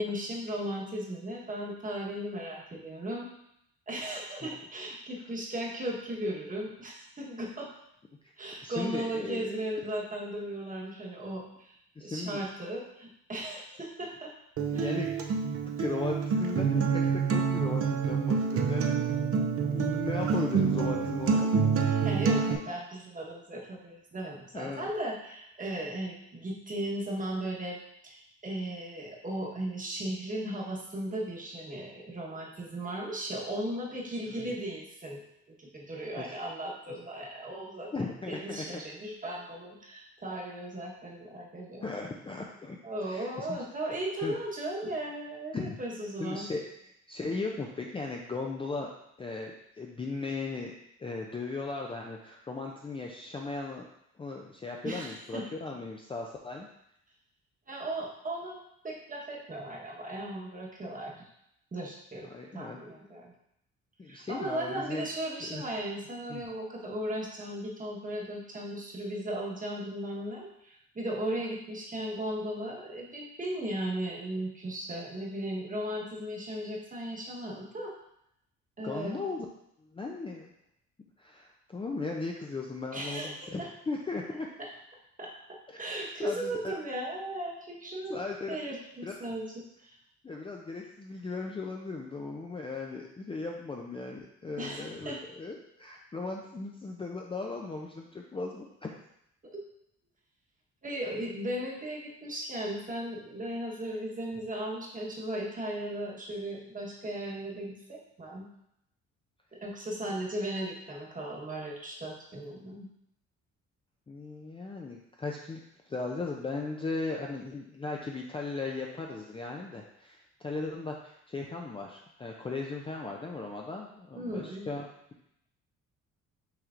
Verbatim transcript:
Neymişim? Romantizmini. Ben tarihini merak ediyorum. Gitmişken köprü görürüm. Şimdi Gondola e, gezmeyi zaten demiyorlarmış hani o şimdi şartı. yani romantizmden gitmekte çok bir romantizm yapmak yani ne yapabiliriz romantizm olarak? Yani yok ben bizim adımıza yapabiliriz demedim Evet. zaten de e, hani gittiğin zaman böyle e, o hani şehrin havasında bir hani romantizm varmış ya onunla pek ilgili değilsin gibi duruyor hani anlattığında. Yani o zaten deniz şehriymiş ben bunun tarihi özelliklerini merak ediyorum. Oo, tamam, iyi tamam canım yani öyle yaparız o Şimdi zaman. şey, şey yok mu peki yani gondola e, e, binmeyeni e, dövüyorlar da hani romantizm yaşamayanı şey yapıyorlar mıymış, bırakıyorlar mıymış sağ salim? Yani o, onu pek laf etmiyorlar galiba. Yani onu bırakıyorlardır diye Ay, evet. tahmin ediyorum. Şey Ama mi abi zaten bir de bizi şöyle bir şey var yani sen oraya o kadar uğraşacaksın, bir ton para dökeceksin, bir sürü vize alacaksın bilmem ne. Bir de oraya gitmişken gondola e, bir bin yani mümkünse ne bileyim romantizm yaşamayacaksan yaşama da. e, gondol ne? Tamam ya, niye kızıyorsun, ben anlamadım ki. Sadece Kızmadım ya. Fikrimi sadece belirttim biraz sadece. ya biraz gereksiz bilgi vermiş olabilirim, tamam, ama yani şey yapmadım yani. Ee, e, romantizmsiz de davranmamıştım çok fazla. Hey, Venedik'e gitmişken sen de hazır vizemizi almışken acaba İtalya'da şöyle başka yerlere de gitsek mi? Yoksa sadece Venedik'te mi kalalım böyle üç dört günlüğüne? Yani kaç günlük vize alacağız? Bence hani illaki bir İtalya yaparız yani de. İtalya'da da şey falan var. E, Kolezyum falan var değil mi Roma'da? Hmm. Başka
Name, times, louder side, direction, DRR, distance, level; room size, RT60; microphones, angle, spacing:
voice 1, 0.0-3.3 3.9-7.7 8.4-11.7 12.0-14.3 14.7-14.9 21.8-35.2 35.5-41.9 42.8-46.5 54.8-55.5 57.7-58.6 58.8-61.2 61.7-63.3 64.0-77.9 78.8-79.2 82.9-83.7 84.6-84.7 85.2-85.3 85.7-88.2 88.5-90.0 94.6-95.2 99.5-99.6 100.8-108.5 109.6-112.9 124.1-124.7, right 1 dB, 25° right, -2 dB, 1.1 m, -36 dB
voice 2, 8.6-9.6 12.0-12.4 14.7-15.1 15.8-21.5 24.5-24.9 34.4-34.5 36.2-36.4 37.9-38.8 41.8-42.8 43.1-43.6 44.2-44.3 45.5-45.8 46.2-46.6 47.1-48.9 49.2-50.7 51.0-53.9 54.2-56.7 62.2-62.8 64.0-65.1 65.4-65.6 66.3-66.5 78.8-79.5 79.9-80.5 81.2-84.5 85.7-85.8 86.2-86.7 88.1-88.6 89.0-89.1 90.2-98.9 114.1-115.6 115.9-124.9, left 3 dB, 20° left, 0 dB, 0.4 m, -37 dB
Acoustic guitar, 14.6-22.6, right 5 dB, 50° right, 0.5 m, -27 dB
5.9 x 3.0 x 2.5 m, 0.77 s
cardioid pair, 90°, 30 cm